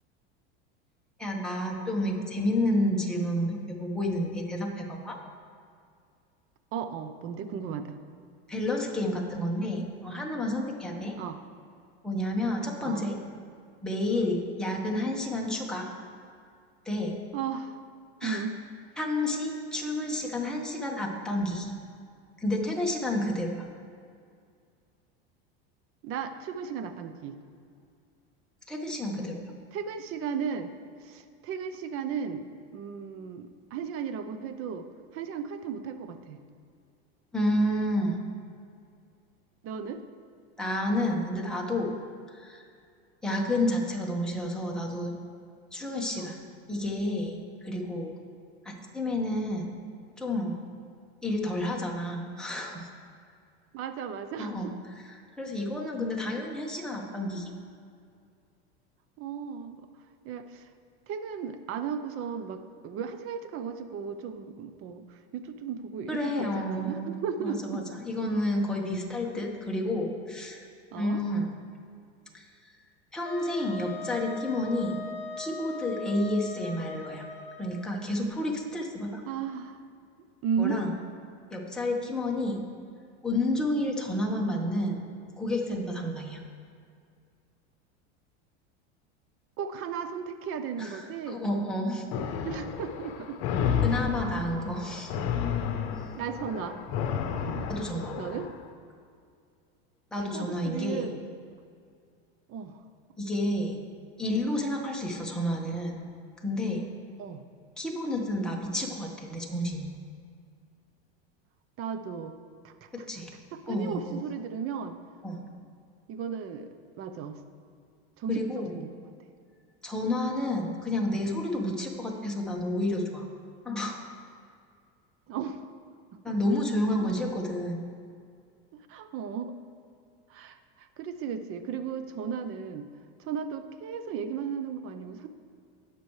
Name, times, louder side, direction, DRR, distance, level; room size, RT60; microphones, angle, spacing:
voice 1, 1.2-5.2 8.5-11.1 12.0-13.2 13.8-15.9 16.8-17.2 18.2-18.4 19.0-21.7 22.4-23.6 28.7-29.5 37.3-38.3 40.6-41.9 42.3-42.6 43.2-45.1 45.7-46.4 46.7-48.1 48.6-49.8 50.2-50.6 51.2-52.9 54.4-54.7 55.1-57.5 66.1-67.1 67.4-70.6 70.9-71.5 72.3-72.5 73.1-75.0 75.4-77.3 77.6-79.2 80.6-81.0 81.5-82.6 83.2-85.0 85.4-86.4 90.8-91.0 91.3-92.1 93.8-95.1 97.7-98.2 100.1-101.1 103.2-103.8 104.2-106.0 106.4-106.9 107.8-109.9 112.9-113.3 113.7-114.2 115.2-115.5 118.3-118.8 119.8-123.3 123.6-124.0 126.2-127.8, left 1 dB, ahead, -2 dB, 1.4 m, -30 dB
voice 2, 6.7-8.0 11.2-11.4 12.8-13.1 17.3-17.8 18.2-18.6 26.0-27.4 29.7-30.7 31.0-34.9 35.1-36.4 39.6-40.0 46.2-46.3 53.7-54.7 56.4-56.5 59.2-59.9 60.2-60.7 61.1-67.8 70.9-71.2 79.3-79.8 80.4-80.8 89.6-91.4 92.4-93.4 94.0-95.0 96.1-96.8 97.4-97.7 98.2-98.5 100.3-101.2 102.5-102.8 107.2-107.4 111.8-112.4 112.6-113.1 113.5-115.0 116.1-116.7 117.0-117.4 118.2-118.9 125.3-125.7 126.1-126.4 128.9-129.6 130.3-132.9 133.2-135.3, right 7 dB, 45° right, 9 dB, 0.8 m, -35 dB
Wind instrument woodwind instrument, 73.2-77.9, left 3 dB, 20° left, 1.6 m, -40 dB
sound 1, 92.1-98.5, left 7 dB, 55° left, 1.0 m, -31 dB
17.5 x 6.1 x 3.3 m, 2.3 s
supercardioid pair, 125°, 32 cm